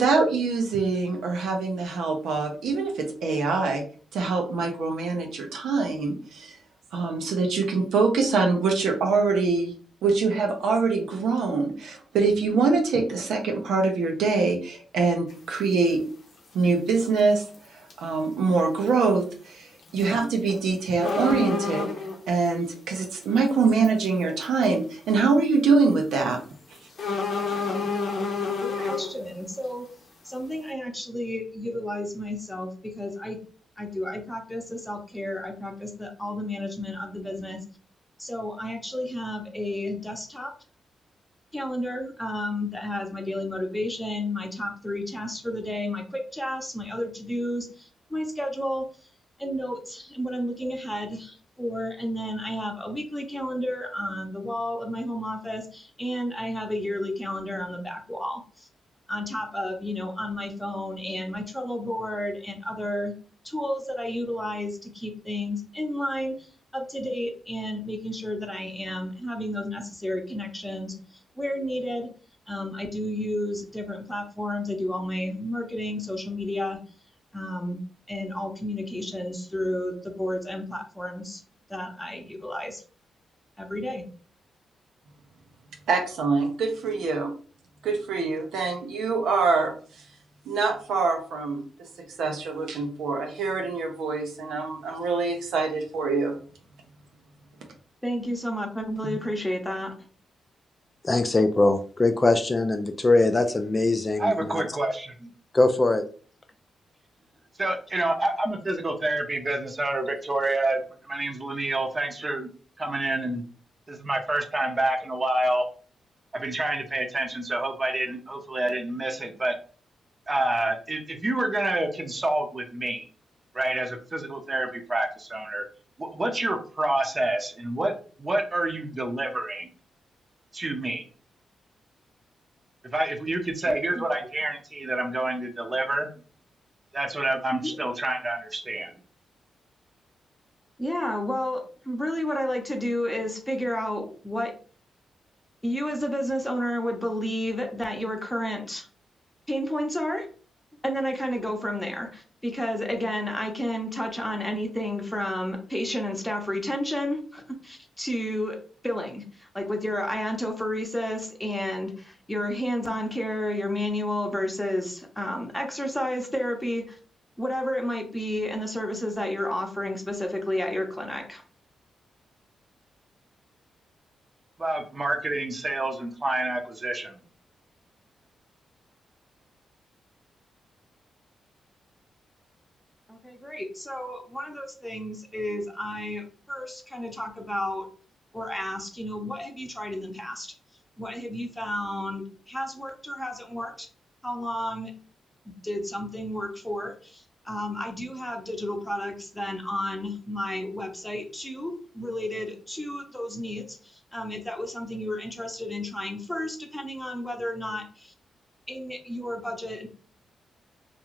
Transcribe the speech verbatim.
without using or having the help of, even if it's A I, to help micromanage your time, um, so that you can focus on what you're already, what you have already grown. But if you want to take the second part of your day and create new business, um, more growth, you have to be detail-oriented, and because it's micromanaging your time. And how are you doing with that? Question. So something I actually utilize myself, because I, I do, I practice the self-care, I practice the, all the management of the business. So I actually have a desktop calendar um, that has my daily motivation, my top three tasks for the day, my quick tasks, my other to-dos, my schedule, and notes, and what I'm looking ahead for. And then I have a weekly calendar on the wall of my home office, and I have a yearly calendar on the back wall, on top of, you know, on my phone and my Trello board and other tools that I utilize to keep things in line, up to date, and making sure that I am having those necessary connections where needed. Um, I do use different platforms. I do all my marketing, social media, um, and all communications through the boards and platforms that I utilize every day. Excellent. Good for you. Good for you. Then you are not far from the success you're looking for. I hear it in your voice, and I'm, I'm really excited for you. Thank you so much. I really appreciate that. Thanks, April. Great question. And Victoria, that's amazing. I have a quick question. Go for it. So, you know, I'm a physical therapy business owner, Victoria. My name's Lanil. Thanks for coming in. And this is my first time back in a while. I've been trying to pay attention, so I hope I didn't, hopefully I didn't miss it. But uh, if, if you were going to consult with me, right, as a physical therapy practice owner, what's your process and what what are you delivering to me? If I if you could say, here's what I guarantee that I'm going to deliver, that's what I'm still trying to understand. Yeah, well, really what I like to do is figure out what you as a business owner would believe that your current pain points are, and then I kind of go from there. Because again, I can touch on anything from patient and staff retention to billing, like with your iontophoresis and your hands-on care, your manual versus um, exercise therapy, whatever it might be, and the services that you're offering specifically at your clinic. About marketing, sales, and client acquisition. Okay, great. So one of those things is I first kind of talk about or ask, you know, what have you tried in the past? What have you found has worked or hasn't worked? How long did something work for? Um, I do have digital products then on my website too, related to those needs. Um, if that was something you were interested in trying first, depending on whether or not in your budget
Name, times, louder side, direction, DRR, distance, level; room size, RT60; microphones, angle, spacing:
voice 1, 0.0-3.8 4.1-6.6 6.9-9.7 10.0-16.0 16.5-17.4 18.0-21.9 22.3-26.4 28.7-28.9 85.9-87.3 87.8-89.7 90.5-91.6 92.2-96.3, right 4 dB, 80° right, 3 dB, 0.5 m, -24 dB
sound 1, 15.3-15.4 17.0-17.2 17.5-17.6 17.9-18.0 19.9-20.2 20.5-20.6 21.0-22.2 23.2-23.4 23.8-23.9 24.4-24.6 25.1-25.2 27.0-29.1, left 4 dB, 65° left, 0.7 m, -29 dB
voice 2, 28.4-29.9 30.2-33.4 33.8-37.6 38.2-40.5 41.5-48.8 49.4-58.7 59.1-63.1 63.4-66.4 66.7-70.9 71.4-72.1 72.5-76.8 77.3-81.4 81.7-82.8 83.6-84.0 98.0-99.9 133.7-134.1 137.5-137.7 140.8-144.5 145.6-148.9 149.5-150.3 150.8-158.6 158.8-167.0 167.4-171.4 183.1-187.9 188.3-190.5 191.0-193.9 194.2-194.9 195.5-203.8 204.1-208.1 208.7-209.9, left 1 dB, 10° left, 3 dB, 0.8 m, -31 dB
voice 3, 101.0-104.6 105.5-106.0, left 2 dB, 30° left, 8 dB, 0.4 m, -22 dB
voice 4, 104.2-105.3 107.6-112.5 112.8-113.4 113.9-115.7 116.3-119.6 120.3-123.1 123.5-125.7 126.0-127.9 128.2-129.7 130.5-131.0 132.9-136.1 136.9-138.9 174.6-177.2, right 2 dB, 35° right, 5 dB, 0.7 m, -28 dB
2.4 x 2.3 x 3.0 m, 0.41 s
supercardioid pair, 45°, 0 cm